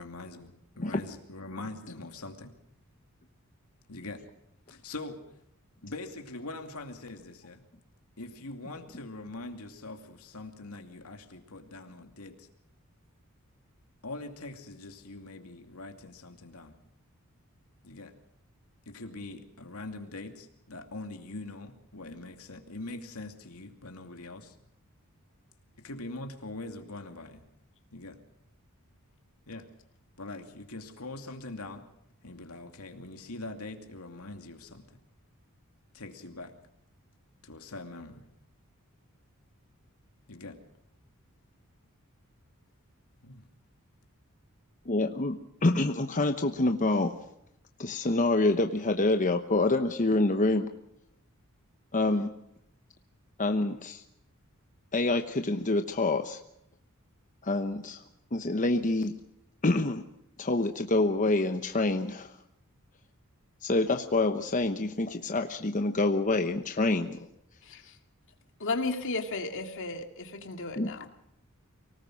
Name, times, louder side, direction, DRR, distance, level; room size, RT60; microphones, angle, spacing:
voice 1, 0.0-2.6 3.9-4.3 4.7-5.4 5.8-7.6 8.2-12.5 14.0-16.8 17.8-18.2 18.9-24.5 25.8-27.4 27.9-28.2 29.5-29.7 30.2-31.9 32.2-35.0 35.9-36.5 37.4-38.3 40.3-40.6 43.2-43.5, left 2 dB, 85° left, 5 dB, 2.5 m, -43 dB
voice 2, 44.9-47.1 47.8-50.7 51.9-52.3 53.4-54.0 54.9-56.4 57.4-58.0 58.3-59.1 59.6-60.0 60.4-62.3 63.6-67.3 70.8-70.9, left 2 dB, 35° left, 6 dB, 1.0 m, -27 dB
voice 3, 68.6-71.1, left 3 dB, 60° left, 5 dB, 2.3 m, -34 dB
24.5 x 18.5 x 6.3 m, 0.78 s
head